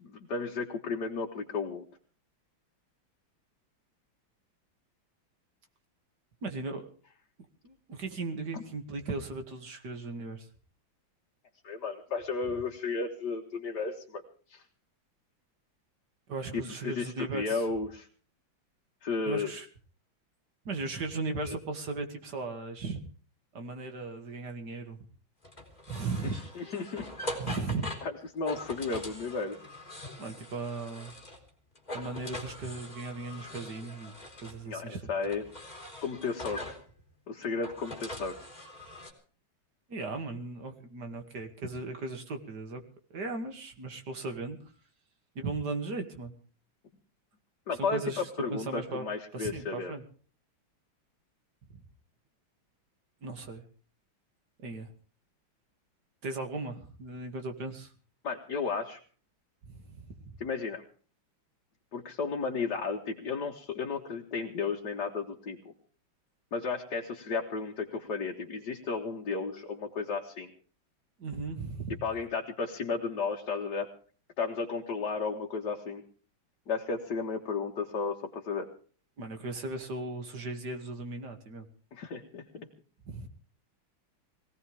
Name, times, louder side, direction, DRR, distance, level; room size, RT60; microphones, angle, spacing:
voice 1, 0.0-1.8 8.5-8.6 11.6-14.2 14.5-14.6 16.5-18.1 19.0-19.5 21.4-21.6 26.6-27.1 28.0-29.6 34.7-35.4 36.0-36.6 37.3-38.4 47.7-49.9 58.2-59.0 60.4-60.8 61.9-65.6 66.5-70.5 72.0-73.9 74.4-76.0 76.7-78.7 81.9-82.7, left 4 dB, 55° left, 0 dB, 2.1 m, -33 dB
voice 2, 6.4-6.9 7.6-10.5 16.3-17.6 19.3-19.7 20.6-23.0 23.5-25.0 25.9-26.4 27.4-27.9 30.2-31.1 31.9-34.1 34.4-35.0 39.9-42.8 43.1-44.6 45.4-46.3 47.7-49.0 49.3-50.0 51.7-51.8 53.2-53.6 54.6-54.9 56.2-57.9 59.7-60.3 71.2-72.0 79.2-81.7 83.0-83.3, right 3 dB, 55° right, 6 dB, 2.7 m, -37 dB
sound 1, 25.4-31.5 31.8-34.6 35.2-36.9 37.4-39.1, left 1 dB, 20° left, 3.3 m, -43 dB
22.5 x 17.5 x 3.5 m, 0.41 s
omnidirectional pair, 2.2 m